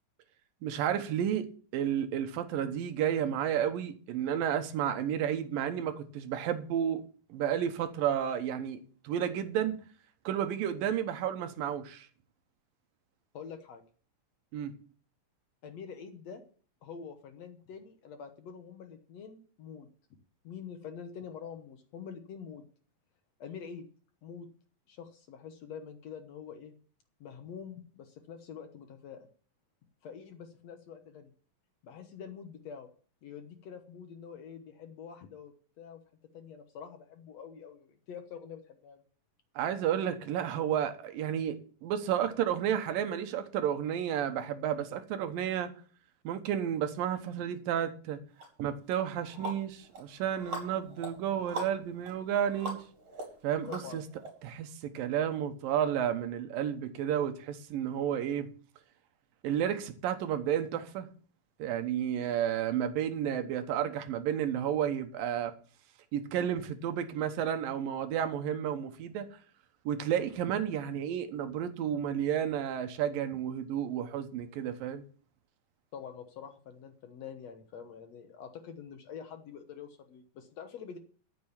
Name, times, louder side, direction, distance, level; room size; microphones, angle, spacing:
voice 1, 0.6-1.5 1.7-7.0 7.3-9.8 10.2-12.1 14.5-14.8 39.6-45.7 46.2-48.2 48.6-52.8 53.4-54.0 54.4-58.5 59.4-61.1 61.6-65.5 66.1-69.3 69.9-75.0, right 9 dB, 80° right, 2.9 m, -31 dB
voice 2, 13.3-13.8 15.6-16.4 16.8-19.9 20.4-22.7 23.4-23.9 24.2-24.5 24.9-26.7 27.2-29.3 30.0-31.3 31.8-32.9 33.2-36.0 36.3-39.0 53.7-54.0 75.9-81.0, left 7 dB, 60° left, 2.0 m, -46 dB
sound 1, 48.4-48.5 48.9-54.3, right 1 dB, 45° right, 5.2 m, -42 dB
14.0 x 7.0 x 7.2 m
omnidirectional pair, 3.9 m